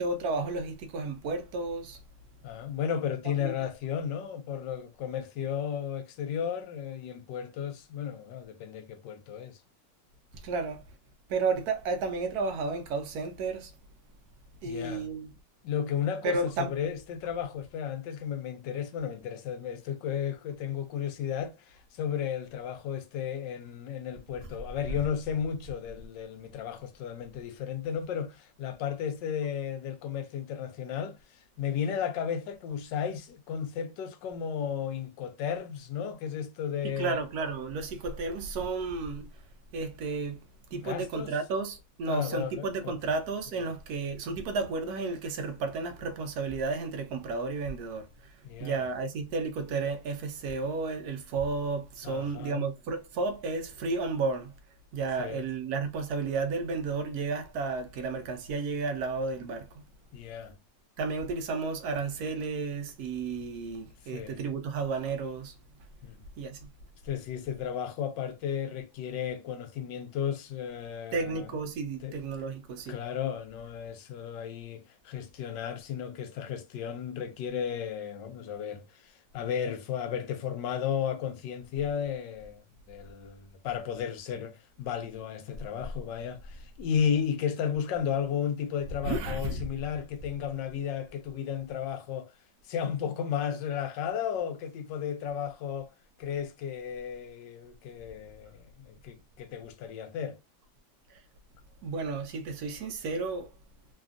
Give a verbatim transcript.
Hago trabajos logísticos en puertos. Ah, bueno, pero tiene relación, ¿no? Por lo- comercio exterior eh, y en puertos, bueno, claro, depende de qué puerto es. Claro, pero ahorita eh, también he trabajado en call centers Ya. y... Lo que una cosa Pero tam- sobre este trabajo, espera, antes que me, me interese, bueno, me interesa, me estoy, cu- eh, tengo curiosidad sobre el trabajo este en, en el puerto. A ver, yo no sé mucho del, del- mi trabajo es totalmente diferente, ¿no? Pero la parte este de- del comercio internacional, me viene a la cabeza que usáis conceptos como Incoterms, ¿no? ¿Qué es esto y claro, de claro, los psicoterms son este, tipos de gastos? contratos, no, Ah, son bueno, tipos de ok. contratos en los que, son tipos de acuerdos en el que se reparten las responsabilidades entre comprador y vendedor. Ya. Ya existe el Icoter F C O, el, el F O B, son, Ajá. digamos, fr- F O B es Free on Board. Ya Sí. el- la responsabilidad del vendedor llega hasta que la mercancía llegue al lado del barco. Ya. También utilizamos aranceles y este, Sí. tributos aduaneros Mm. y así. Este sí, este trabajo aparte requiere conocimientos, eh, Técnicos y te- tecnológicos, sí. claro, no es solo ahí gestionar, sino que esta gestión requiere, vamos a ver, haber, fo- haberte formado a conciencia de- del- para poder ser válido a este trabajo, vaya. Y, y que estás buscando algún tipo de trabajo similar que tenga una vida, que tu vida en trabajo sea un poco más relajada o qué tipo de trabajo crees que, que, que, que te gustaría hacer? Bueno, si te soy sincero,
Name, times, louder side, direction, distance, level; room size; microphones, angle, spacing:
voice 1, 0.0-2.0 3.4-3.5 10.4-10.8 11.3-13.7 14.6-15.3 16.2-16.7 36.8-39.3 39.7-40.4 40.7-48.3 48.6-54.5 54.9-59.7 61.0-65.5 66.4-66.6 71.1-73.0 89.0-89.6 101.8-103.5, right 4 dB, 70° right, 0.9 m, -32 dB
voice 2, 2.4-9.6 14.6-15.1 15.6-37.2 40.7-41.3 42.1-43.0 43.5-43.6 48.4-48.9 52.0-52.6 55.2-55.4 60.1-60.5 64.1-64.4 66.0-66.2 67.0-71.5 72.0-72.2 72.9-92.3 92.7-95.9 96.2-100.4, left 8 dB, 80° left, 1.2 m, -34 dB
3.3 x 2.3 x 2.4 m
omnidirectional pair, 2.0 m